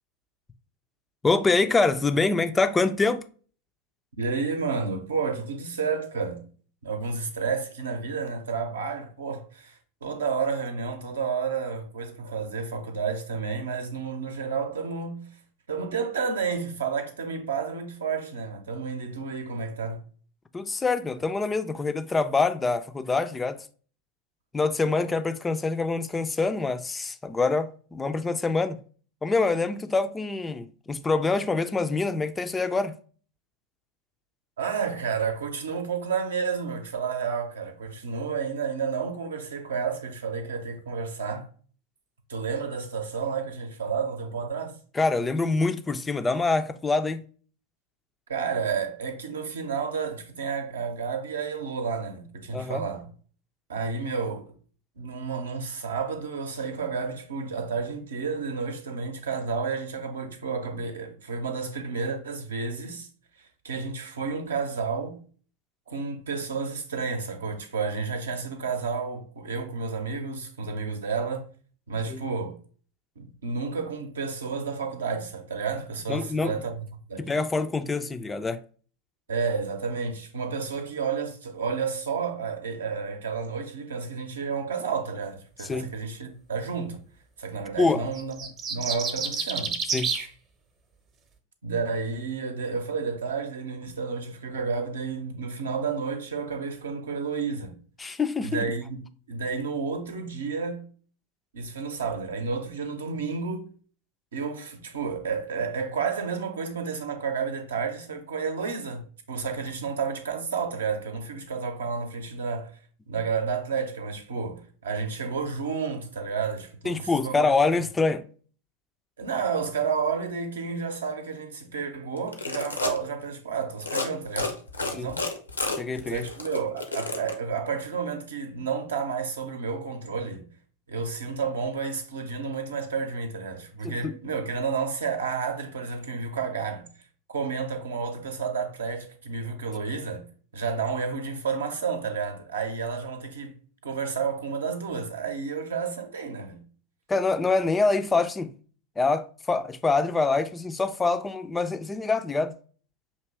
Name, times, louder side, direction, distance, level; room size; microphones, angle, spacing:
voice 1, 1.2-3.2 20.5-23.6 24.5-28.8 29.2-32.9 45.0-47.2 52.5-52.8 72.1-72.2 76.1-76.5 77.2-78.6 85.7-85.9 87.8-88.0 89.9-90.1 98.0-98.6 116.9-118.3 124.9-125.1 125.8-126.2 133.8-134.1 147.1-148.5 149.0-152.5, left 3 dB, 15° left, 0.3 m, -25 dB
voice 2, 4.2-6.5 6.8-15.4 15.7-20.0 34.6-41.5 42.3-44.8 48.3-53.1 53.7-54.5 55.0-63.1 63.4-65.2 65.9-71.5 71.9-72.6 73.2-77.3 79.3-87.0 87.4-89.8 90.1-90.3 91.6-97.8 98.4-99.0 99.3-100.9 101.5-103.6 104.3-112.8 113.1-117.5 119.2-125.3 126.1-130.5 130.9-136.9 137.3-140.3 140.5-143.5 143.8-146.7, right 5 dB, 65° right, 0.7 m, -31 dB
sound 1, 88.1-90.3, right 5 dB, 30° right, 0.8 m, -29 dB
sound 2, 122.2-123.0 123.7-124.1 124.4-127.3, left 3 dB, 80° left, 0.7 m, -30 dB
5.8 x 2.8 x 3.1 m
figure-of-eight pair, 90°, 0 cm